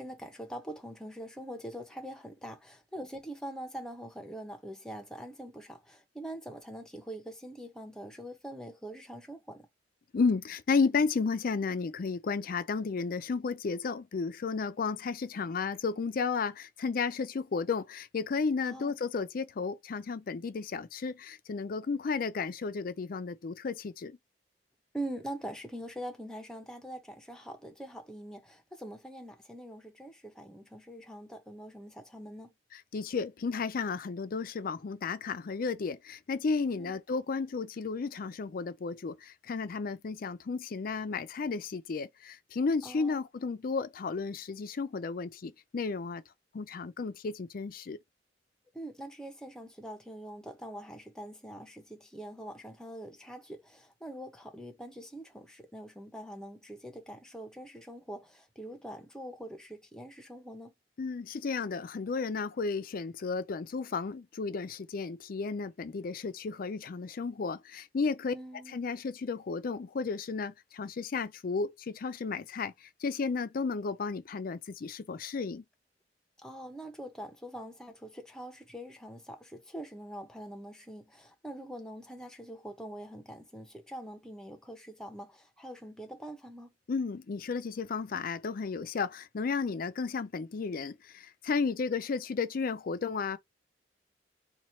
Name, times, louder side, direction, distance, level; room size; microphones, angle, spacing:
voice 1, 0.0-9.7 18.6-19.0 24.9-32.5 36.8-37.0 42.8-43.2 48.7-60.7 68.3-68.8 76.4-86.7, right 1 dB, 5° left, 0.7 m, -44 dB
voice 2, 10.1-24.2 32.7-46.2 46.5-48.0 61.0-68.4 68.7-72.7 73.0-75.6 86.9-93.4, left 4 dB, 50° left, 0.4 m, -33 dB
3.0 x 2.4 x 4.3 m
head